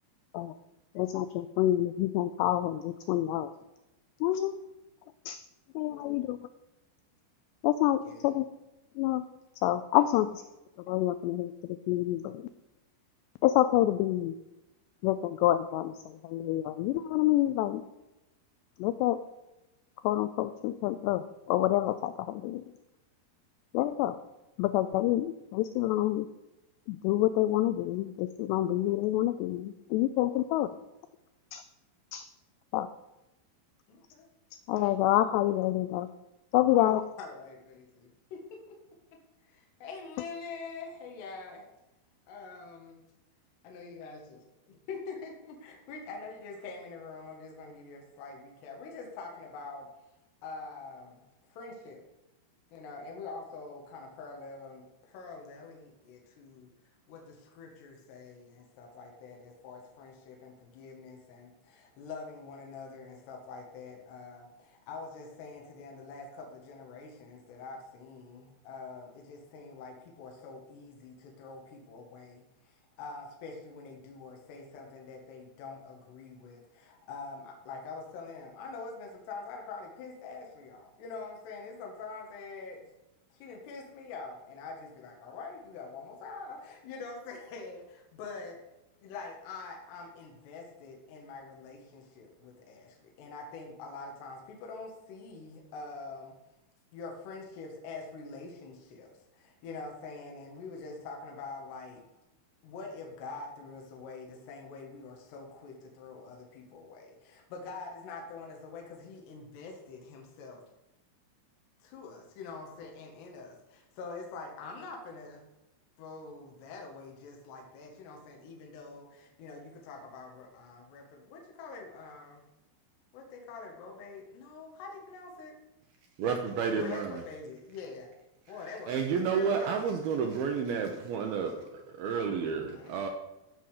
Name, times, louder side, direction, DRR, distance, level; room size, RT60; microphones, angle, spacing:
voice 1, 1.0-3.5 4.2-4.6 5.3-5.4 5.8-6.4 7.6-8.5 9.0-9.2 9.6-10.4 10.9-12.4 13.4-14.3 15.0-16.0 16.2-17.8 18.8-19.2 20.0-22.6 23.7-24.1 24.6-26.3 26.9-30.7 31.5-31.6 32.1-32.2 32.7-32.9 34.7-36.1 36.5-37.0, left 14 dB, 90° left, 11 dB, 2.4 m, -27 dB
voice 2, 33.9-34.3 37.2-38.8 39.4-41.6 42.3-43.0 43.6-44.4 44.7-49.9 50.4-51.2 51.5-52.0 52.7-56.7 57.1-82.8 83.3-88.6 89.0-96.3 96.9-102.0 102.6-110.6 111.8-115.4 116.0-122.4 123.1-125.5 126.7-128.1 128.5-129.0 129.3-129.7 132.3-133.0, left 4 dB, 65° left, 0 dB, 3.6 m, -45 dB
voice 3, 126.2-127.2 128.7-133.1, right 6 dB, 75° right, 3 dB, 2.2 m, -31 dB
15.0 x 5.5 x 6.6 m, 0.97 s
omnidirectional pair, 5.5 m